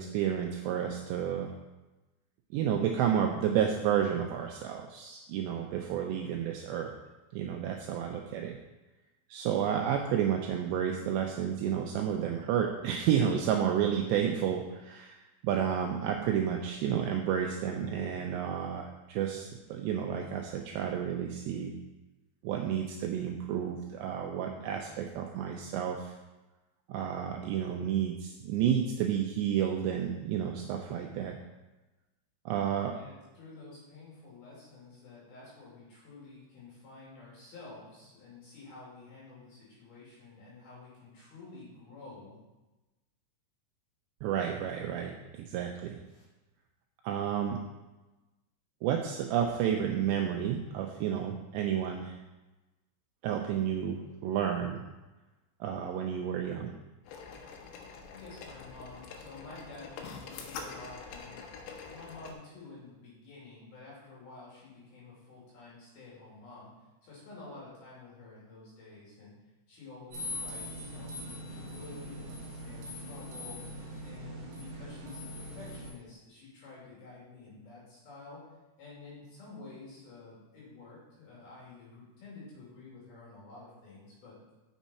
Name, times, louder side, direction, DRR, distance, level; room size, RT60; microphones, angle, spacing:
voice 1, 0.0-1.5 2.5-6.9 7.3-8.6 9.3-15.2 15.4-21.7 22.4-26.2 26.9-31.4 32.5-32.9 44.2-46.0 47.0-47.6 48.8-52.2 53.2-54.8 55.6-56.7, right 9 dB, 90° right, 3 dB, 2.4 m, -31 dB
voice 2, 32.9-42.4 46.1-46.2 58.1-61.4 61.9-66.7 67.0-69.3 69.7-73.6 74.0-78.4 78.8-84.4, left 3 dB, 55° left, -6 dB, 3.9 m, -50 dB
sound 1, 57.0-62.3, left 5 dB, 75° left, 2.7 m, -45 dB
sound 2, 70.1-75.9, left 1 dB, 50° right, 2.9 m, -41 dB
7.2 x 6.4 x 4.1 m, 1.1 s
omnidirectional pair, 5.5 m